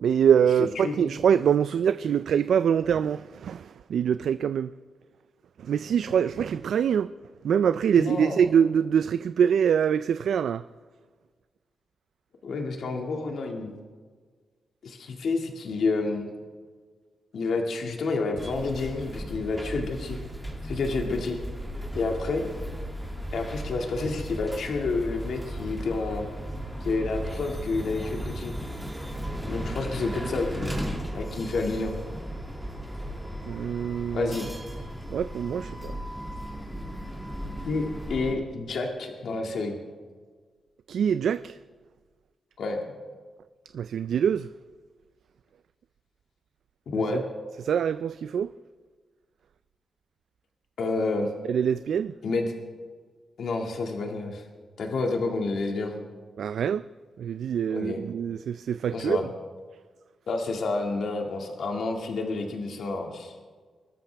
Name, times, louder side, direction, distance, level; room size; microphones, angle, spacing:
voice 1, 0.0-4.7 5.6-7.1 7.4-10.6 33.5-34.3 35.1-35.9 40.9-41.6 43.7-44.5 47.1-47.2 47.6-48.5 51.5-52.1 56.4-56.8 57.2-59.2, right 8 dB, 75° right, 0.3 m, -24 dB
voice 2, 0.6-1.1 8.0-8.4 12.4-13.7 14.8-16.3 17.3-20.2 20.6-21.4 21.9-22.4 23.3-26.3 26.8-28.5 29.4-30.9 31.1-31.9 34.1-34.5 37.7-39.7 42.6-42.8 46.9-47.2 50.8-51.3 52.2-52.5 53.4-54.4 54.8-55.9 57.7-58.0 58.9-59.3 60.3-63.3, left 3 dB, 70° left, 2.0 m, -29 dB
sound 1, 18.4-38.3, equal, ahead, 2.5 m, -36 dB
24.0 x 13.0 x 3.4 m
wide cardioid pair, 130°, 0 cm